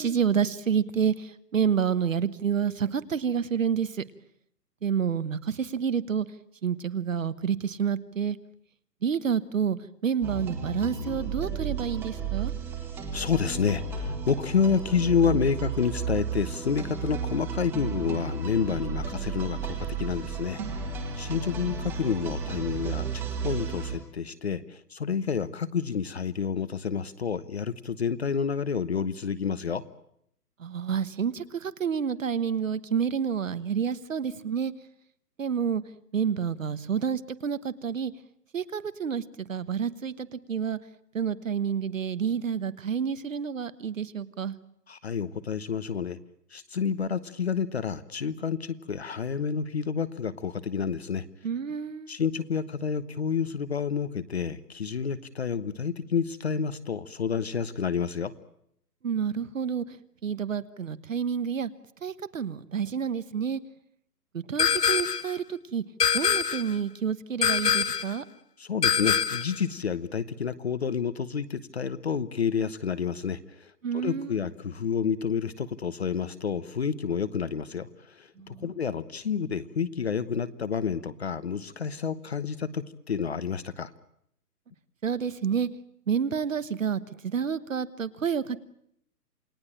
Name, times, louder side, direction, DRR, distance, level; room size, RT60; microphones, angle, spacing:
voice 1, 0.0-4.0 4.8-6.3 6.6-8.4 9.0-9.8 10.0-12.5 20.6-21.1 30.6-34.7 35.4-35.8 36.1-38.1 38.5-40.8 41.1-44.5 51.4-52.1 59.0-61.7 62.0-63.6 64.3-65.8 66.1-68.2 73.8-74.4 78.4-78.6 85.0-85.7 86.1-88.6, right 7 dB, 55° right, 14 dB, 1.3 m, -29 dB
sound 1, 10.2-23.9, right 5 dB, 5° right, 1.5 m, -33 dB
voice 2, 13.1-20.6 21.2-29.8 44.9-46.2 46.5-51.2 52.1-58.3 68.6-83.9, left 6 dB, 40° left, 15 dB, 1.1 m, -29 dB
sound 2, 64.6-65.3 66.0-66.7 67.4-68.1 68.8-69.6, left 7 dB, 80° left, 1.7 m, -24 dB
28.5 x 19.5 x 8.9 m, 0.71 s
hypercardioid pair, 175°, 48 cm